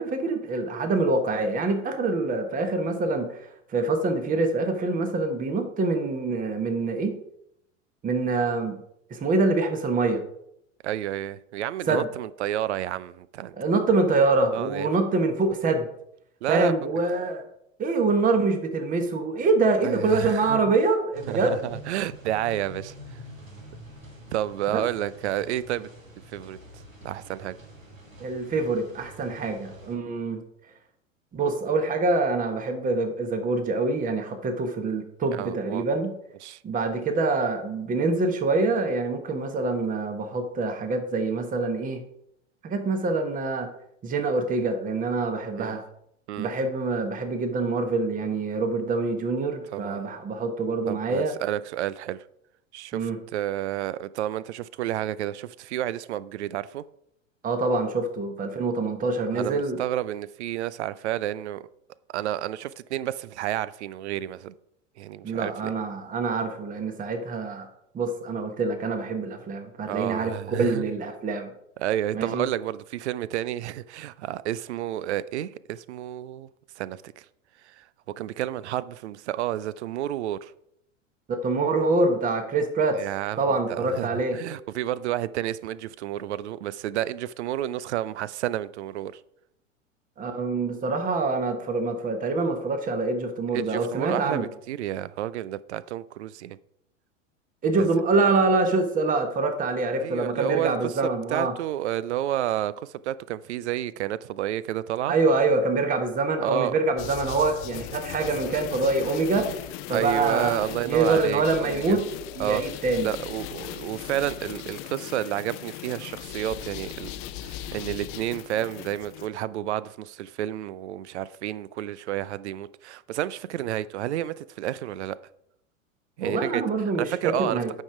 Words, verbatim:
فكرة ال عدم الواقعية، يعني في آخر ال في آخر مثلًا في Fast and Furious في آخر فيلم مثلًا بينُط من من إيه، من اسمه إيه ده اللي بيحبس المَيّة؟ أيوه، أيوه. يا عم ده نَط سَد. من طيارة يا عم أنت أنت نَط من طيارة آه يعني ونَط من فوق سَد لا، لا فاهم، و فُكّك. إيه والنار مش بتلمسه، إيه ده، إيه ده، كل ده عشان معاه عربية! بجد! دعاية يا باشا. طب هاقول بس. لك إيه طيب الfavorite أحسن حاجة؟ الfavorite أحسن حاجة، إمم، بُص أول حاجة أنا باحب The The Gorge أوي، يعني حطيته في الtop آه، واو! تقريبًا، ماشي. بعد كده بننزل شوية، يعني ممكن مثلًا باحط حاجات زي مثلًا إيه، حاجات مثلًا Jenna Ortega لإن أنا إمم، باحبها، إمم. باحب باحب جدًا Marvel يعني Robert Downey Junior طبعًا. فباح باحطه برضه طب معايا. هاسألك سؤال حلو، شُفت إمم. طالما أنت شُفت كل حاجة كده، شُفت في واحد اسمه Upgrade عارفه؟ آه طبعًا شُفته في ألفين وتمنتاشر أنا نزل. مستغرب إن في ناس عارفاه لإنه أنا أنا شُفت اتنين بس في الحياة عارفينه غيري مثلًا، يعني مش عارف لأ ليه. أنا أنا عارفه لإن ساعتها بُص أنا قُلت لك أنا باحب الأفلام، فهتلاقيني آه. عارف كل الأفلام، أيوه، طب هاقول لك ماشي؟ برضه في فيلم تاني اسمه آآ إيه، اسمه استنى أفتكر، هو كان بيتكلم عن حرب في المست آه The Tomorrow War. The Tomorrow War بتاع Chris يا Pratt عم طبعًا أنت اتفرجت عليه. وفي برضه واحد تاني اسمه Edge of Tomorrow برضه، بس ده Edge of Tomorrow النسخة محسّنة من Tomorrow War. آمم، بصراحة أنا اتفر ما اتف تقريبًا ما اتفرجتش على Edge of Tomorrow Edge ده of أو Tomorrow سمعت أحلى عنه. بكتير يا راجل، ده بتاع توم كروز يعني. Edge of بس Tom لا، لا، لا شوس لأ اتفرجت عليه عرفته أيوه، لمّا اللي كان هو بيرجع القصة بالزمن، آه. بتاعته اللي هو القصة بتاعته كان في زي كائنات فضائية كده طالعة أيوه، أيوه كان بيرجع بالزمن أو مش آه. بيرجع بالزمن هو يعني خَد حاجة من كائن فضائي أوميجا، أيوه، فبقى الله ينور يقدر إن هو عليك، لمّا أوميجا. يموت آه، يعيد لأ تاني. و و وفعلًا ال القصة اللي عجبني فيها الشخصيات يعني ال إن الاتنين فاهم زي ما تقول حبّوا بعض في نُص الفيلم ومش عارفين كل شوية حد يموت، بس أنا مش فاكر نهايته، هل هي ماتت في الآخر والّا لأ؟ يعني والله أنا رجعت برضه أنا مش فاكر فاكر آه، أنا افتك نهايته.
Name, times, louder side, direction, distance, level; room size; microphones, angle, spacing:
voice 1, 0.0-7.1 8.0-8.8 9.1-10.2 11.9-12.1 13.6-15.9 16.5-17.4 17.8-21.6 24.7-24.8 28.2-30.4 31.3-36.1 36.6-42.0 42.6-43.7 44.0-45.8 46.4-51.3 52.9-53.2 57.4-59.8 65.2-67.7 67.9-71.5 72.1-72.5 81.3-83.0 83.4-84.4 90.2-94.5 97.6-101.5 105.1-109.5 109.9-112.0 112.4-113.1 126.2-127.7, right 3 dB, 20° right, 1.2 m, -25 dB
voice 2, 10.8-13.5 14.5-14.9 16.4-16.7 19.8-20.7 21.3-22.9 24.3-25.9 26.3-26.6 27.0-27.6 35.3-35.8 36.4-36.6 45.5-45.8 46.3-46.5 49.7-50.1 50.9-52.2 52.7-56.8 59.3-61.7 62.1-64.5 65.0-65.7 69.9-70.9 71.8-76.5 76.8-77.2 77.7-77.8 78.2-80.5 82.9-89.2 93.5-96.6 97.8-97.9 100.0-105.1 106.4-106.7 109.9-112.0 112.4-112.6 113.0-117.1 117.4-125.2 126.2-126.6 127.0-127.6, right 13 dB, 60° right, 0.5 m, -30 dB
sound 1, 21.1-29.9, equal, 90° right, 1.6 m, -46 dB
sound 2, 107.0-119.3, left 13 dB, 35° left, 0.6 m, -38 dB
9.0 x 5.6 x 4.8 m
figure-of-eight pair, 90°, 39 cm